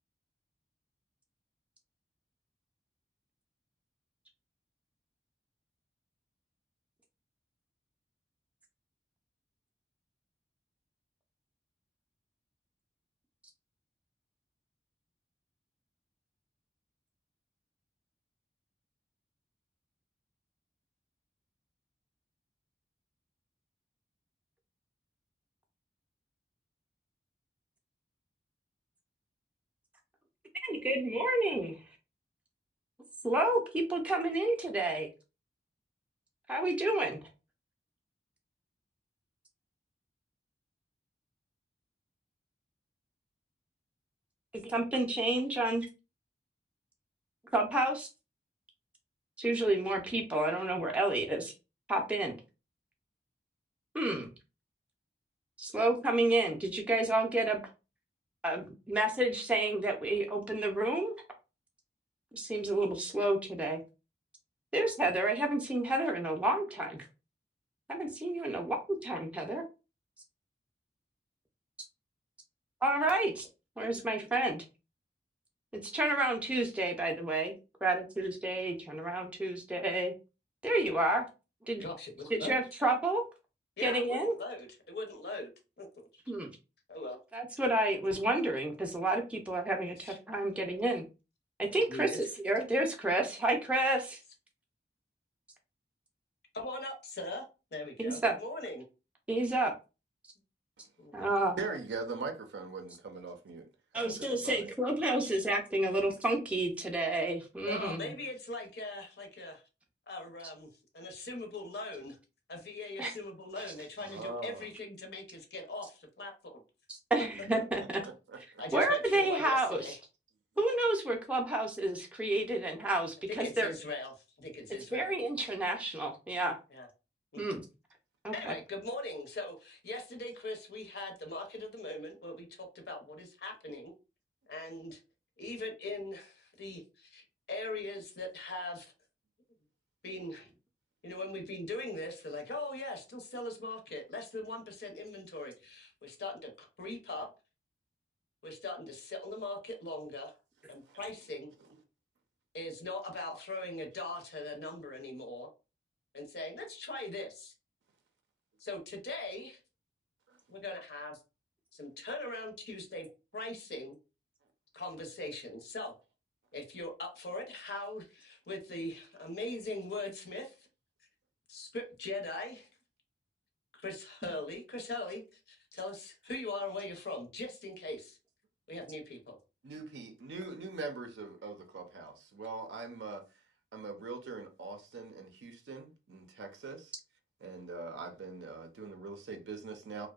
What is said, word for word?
Good morning. Slow people coming in today. How we doing? Did something change on Clubhouse? It's usually more people. I don't know where Elliot is. Pop in. Hmm. Slow coming in. Did you guys all get a a message saying that we opened the room? It seems a little slow today. There's Heather. I haven't seen Heather in a long time. I haven't seen you in a long time, Heather. All right. Where's my friend? It's Turnaround Tuesday, by the way. Gratitude Tuesday, Turnaround Tuesday. There you are. Did, Gosh, did you have trouble yeah, getting it in? Load. It wouldn't load. hmm. Oh, well. That's what I was wondering, because a lot of people are having a tough time getting in. I think Chris yes. is here. There's Chris. Hi, Chris. Come on up, sir. There we go. He's up. Good morning. He's up. Uh, there you go. The microphone wasn't coming off mute. I was going to say, Clubhouse is acting a little funky today. Mm. Oh, maybe it's like a, like a, a um, an assumable loan. A V A assumable loan. They're trying to do oh. everything to make us get off the platform. Where are they housed? Yesterday. Who knows where Clubhouse is created and housed? Because I think it's they're Israel. I think it's, it's Israel. Very international. Yeah. Yeah. Mm. Okay. Anyway, good morning. So yesterday, Chris, we had the market of the moment where we talked about what is happening, and even in the areas that have been. You know, when we've been doing this, they're like, oh, yeah, still seller's market, less than one percent inventory. We're starting to creep up. We're starting to sit on the market longer. And pricing is not about throwing a dart at a number anymore and saying, let's try this. So today, we're going to have some Turnaround Tuesday pricing conversations. So if you're up for it, how, with the amazing wordsmith, Script Jedi, Chris Hurley. Chris Hurley, tell us who you are and where you're from, just in case we have new people. New pe- new new members of, of the Clubhouse. Well, I'm uh, I'm a realtor in Austin and Houston in Texas, and uh, I've been uh, doing the real estate business now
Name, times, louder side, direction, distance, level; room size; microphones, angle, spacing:
voice 1, 30.6-31.8 33.2-35.1 36.5-37.2 44.6-45.9 47.5-48.1 49.4-51.5 51.9-52.4 53.9-54.3 55.6-57.6 58.4-61.2 62.3-63.8 64.7-67.1 67.9-69.6 72.8-73.5 73.8-74.6 75.7-77.5 77.8-80.1 80.6-81.3 81.7-81.8 82.3-83.2 83.8-84.3 86.3-86.5 87.3-91.0 91.6-94.2 98.0-98.4 99.3-99.7 101.1-101.6 103.9-108.1 113.0-113.1 117.1-118.0 118.7-120.0 120.6-123.7 124.9-126.6 127.4-127.6 128.2-128.5, right 1 dB, 5° right, 0.4 m, -30 dB
voice 2, 81.8-82.6 83.8-85.5 85.8-85.9 86.9-87.2 90.1-90.2 91.8-92.2 96.5-98.8 101.0-101.5 104.0-104.1 107.7-109.6 110.1-110.7 110.9-112.2 112.5-116.3 118.6-120.0 123.3-124.1 124.4-125.1 126.7-126.9 127.3-127.4 128.3-133.9 134.5-135.0 135.4-138.9 140.0-140.5 141.0-147.3 148.4-150.4 150.7-151.5 152.5-155.5 156.1-157.5 158.6-159.6 160.5-161.2 161.7-163.1 163.3-164.0 164.7-165.9 166.5-170.5 171.5-172.7 173.7-175.2 175.5-178.2 178.7-179.4, left 2 dB, 65° left, 0.7 m, -41 dB
voice 3, 101.6-103.7 103.9-104.7 114.0-114.7 118.0-118.4 150.9-151.0 179.6-183.2 183.7-186.9 187.4-190.1, right 3 dB, 80° right, 0.4 m, -42 dB
2.6 x 2.1 x 2.3 m
head